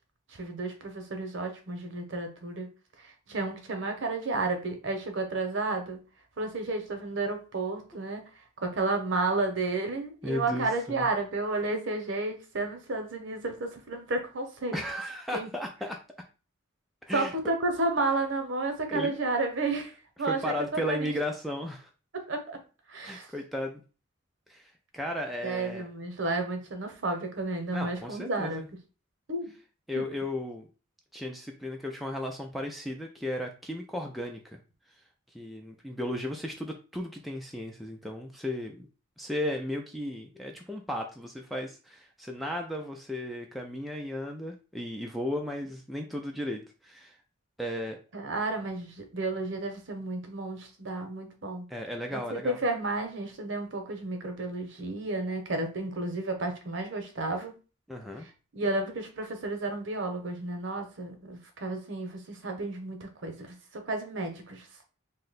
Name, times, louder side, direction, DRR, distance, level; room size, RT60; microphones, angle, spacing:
voice 1, 0.3-2.7 3.0-6.0 6.4-8.2 8.6-14.8 15.3-15.5 17.1-21.1 22.1-22.6 22.9-23.3 25.4-28.6 29.3-29.5 29.9-30.0 48.1-51.6 52.1-57.6 58.5-64.8, right 2 dB, 65° right, 5 dB, 0.8 m, -32 dB
voice 2, 10.2-11.1 14.7-16.0 17.0-17.5 18.9-19.2 20.2-21.9 23.0-23.8 24.5-25.9 27.7-28.7 29.9-30.7 31.1-34.6 35.3-38.9 39.2-47.2 47.6-48.0 51.7-52.6 57.9-58.3, left 1 dB, ahead, 1 dB, 0.3 m, -35 dB
2.8 x 2.1 x 3.9 m, 0.34 s
head